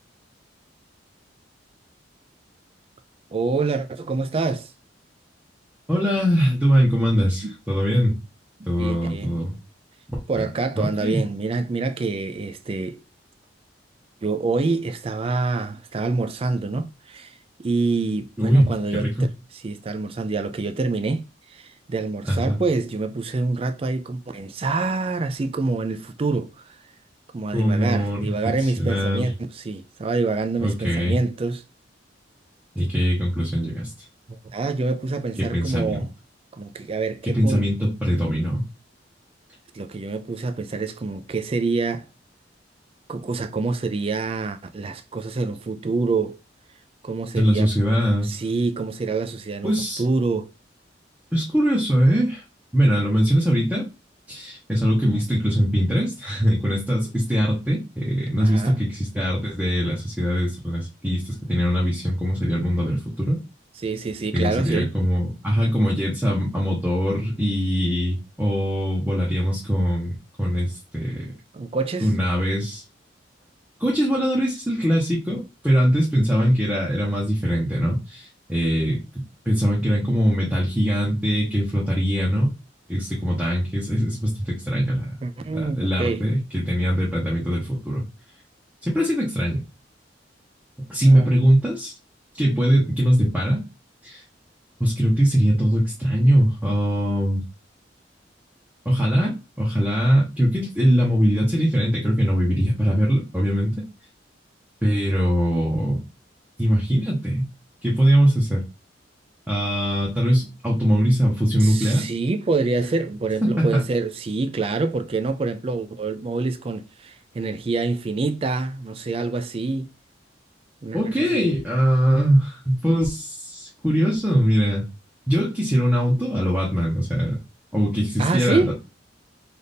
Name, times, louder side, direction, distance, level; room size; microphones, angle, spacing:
voice 1, 3.3-4.7 7.4-7.5 8.8-9.3 10.3-13.0 14.2-17.3 17.6-19.1 19.6-21.2 21.5-26.5 27.3-31.6 34.3-36.1 36.6-37.7 39.7-42.1 43.1-46.4 47.0-47.7 48.2-49.7 50.0-50.5 58.4-58.8 63.8-64.9 71.5-72.1 85.2-86.2 91.0-91.3 111.6-119.9 120.8-121.0 121.3-121.5 128.2-128.7, right 3 dB, 30° right, 0.4 m, -26 dB
voice 2, 5.9-8.1 8.7-9.6 10.8-11.2 18.4-19.3 22.2-22.6 27.5-29.3 30.6-31.2 32.7-34.1 35.4-36.0 37.3-38.7 47.4-48.3 49.6-50.0 51.3-52.4 52.7-53.9 54.3-63.4 64.3-70.1 70.4-71.2 72.0-72.8 73.8-82.5 82.9-85.1 85.5-88.0 88.8-89.6 90.8-91.9 92.3-93.6 94.0-94.2 94.8-97.4 98.8-103.8 104.8-106.0 106.6-107.5 107.8-108.6 109.5-112.0 113.4-113.8 120.9-124.8 125.3-127.4 127.7-128.7, equal, 5° right, 0.9 m, -21 dB
3.4 x 2.6 x 4.1 m
head